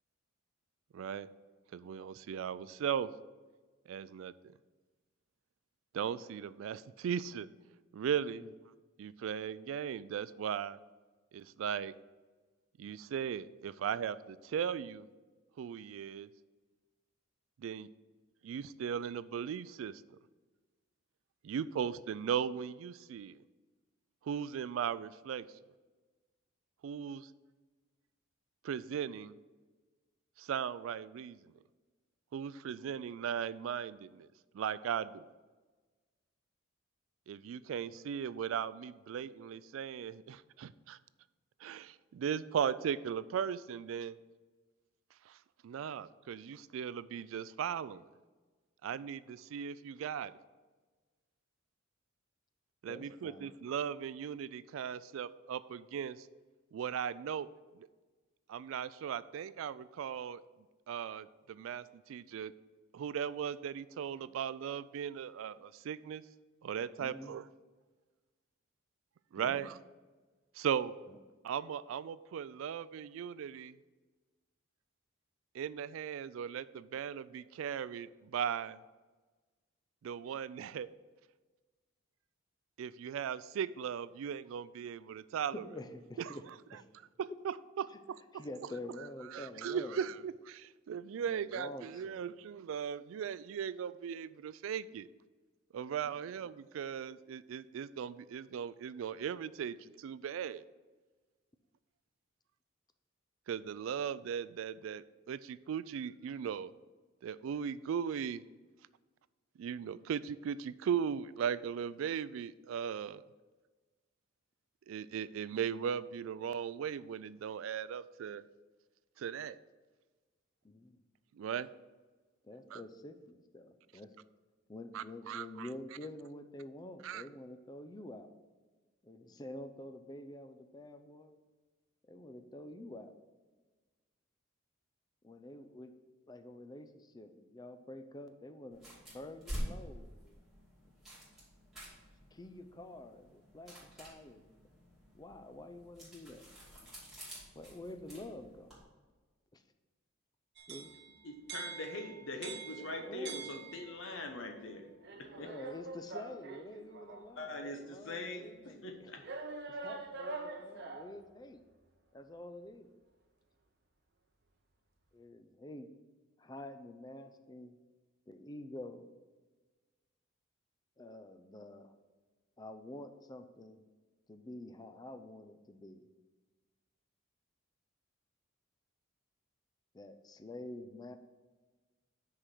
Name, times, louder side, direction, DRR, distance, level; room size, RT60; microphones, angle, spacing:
voice 1, 0.9-1.3 1.7-3.1 3.9-4.3 5.9-7.5 7.9-8.4 9.0-10.8 11.3-11.9 12.8-15.1 15.6-16.3 17.6-17.9 18.4-20.0 21.4-23.4 24.2-25.5 26.8-27.3 28.6-29.3 30.4-31.4 32.3-34.3 34.5-35.3 37.3-41.0 41.6-44.2 45.3-45.4 45.6-48.0 48.8-50.3 52.8-56.3 56.7-57.5 57.7-57.9 58.5-60.4 60.9-62.5 62.9-66.2 66.6-67.4 69.3-69.8 70.5-70.9 71.4-73.8 75.5-78.8 80.0-80.9 82.8-85.5 86.3-86.4 87.2-88.2 89.3-95.1 95.7-100.6 103.5-106.7 107.2-108.4 109.6-113.2 114.9-118.4 119.2-119.6 121.4-121.7 122.7-122.8 124.9-125.7 127.0-127.2, right 8 dB, 70° right, 17 dB, 0.3 m, -38 dB
voice 2, 52.9-53.5 67.0-67.4 69.4-69.6 71.1-71.2 85.5-86.4 86.7-86.9 87.9-88.0 88.3-90.0 91.3-92.4 96.0-96.2 120.6-121.0 122.4-124.1 124.7-128.3 129.0-131.4 132.1-133.2 135.2-135.9 136.3-140.4 142.3-144.6 145.1-146.4 147.5-148.7 149.5-149.6 150.7-150.9 152.7-153.5 155.1-159.1 159.7-161.6 162.1-162.9 165.1-165.9 166.4-167.8 168.3-169.1 171.0-172.0 172.6-173.8 174.3-176.1 179.9-181.2, left 1 dB, 20° left, 8 dB, 0.4 m, -48 dB
Paper Movement and Crumble, 138.7-148.8, equal, ahead, 2.6 m, -48 dB
sound 1, 150.6-154.2 155.0-157.3 158.1-158.2 159.2-161.2, right 4 dB, 50° right, 0.8 m, -45 dB
voice 3, 151.2-154.9 155.2-155.5 157.4-159.2, left 2 dB, 65° left, 4 dB, 1.0 m, -43 dB
6.3 x 4.8 x 5.9 m, 1.3 s
head